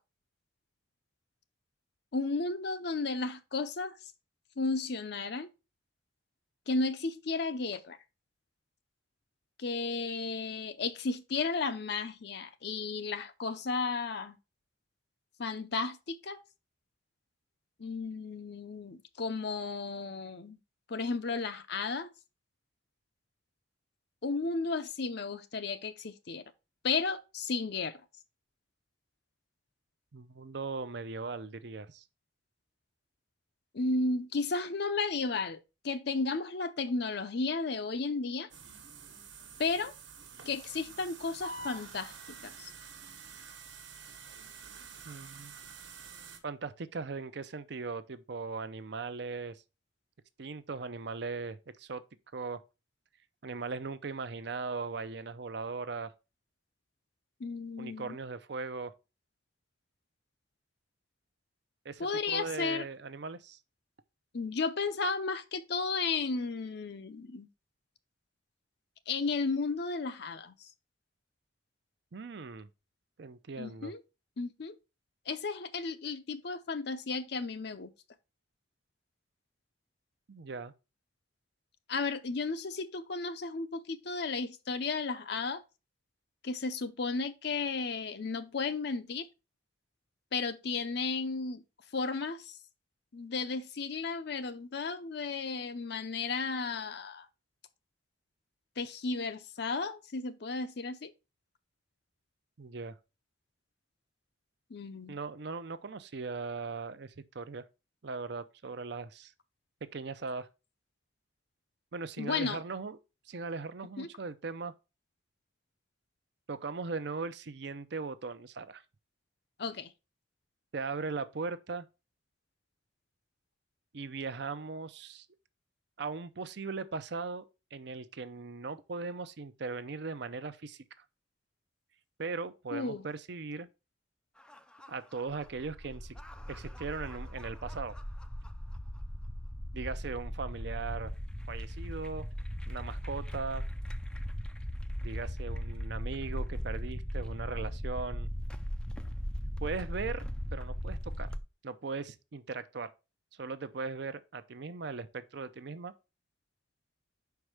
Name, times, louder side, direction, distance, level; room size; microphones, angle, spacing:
voice 1, 2.1-3.9 4.6-5.5 6.7-8.0 9.6-14.4 15.4-16.4 17.8-20.6 20.9-22.1 24.2-26.4 26.8-28.0 33.7-35.6 35.8-38.5 39.6-39.9 40.4-42.1 42.4-42.7 57.4-58.2 62.0-62.8 64.3-67.5 69.1-70.5 73.6-74.0 74.4-74.8 75.3-77.9 81.9-85.6 86.4-89.3 90.3-91.6 91.9-92.6 93.1-97.3 98.8-101.1 104.7-105.1 112.2-112.6 114.0-114.1 119.6-119.9 132.7-133.0, left 4 dB, 60° left, 0.6 m, -34 dB
voice 2, 30.1-32.0 45.1-45.5 46.4-49.6 50.4-52.0 52.3-52.6 53.4-56.1 57.8-58.9 61.8-63.6 72.1-72.7 73.2-73.9 80.3-80.7 102.6-102.9 105.1-107.6 108.0-109.3 109.9-110.5 111.9-113.0 113.3-114.7 116.5-118.8 120.7-121.9 123.9-125.3 126.0-131.0 132.2-133.7 134.9-136.1 136.5-137.9 139.7-141.1 141.5-142.3 142.7-143.6 145.0-148.3 149.6-150.2 150.5-151.3 151.6-152.9 153.4-155.9, right 4 dB, 60° right, 0.6 m, -39 dB
sound 1, 38.5-46.4, right 4 dB, 75° right, 1.3 m, -48 dB
Evil Lair Collapse, 134.4-151.4, equal, 5° left, 0.4 m, -38 dB
5.4 x 4.7 x 4.9 m
head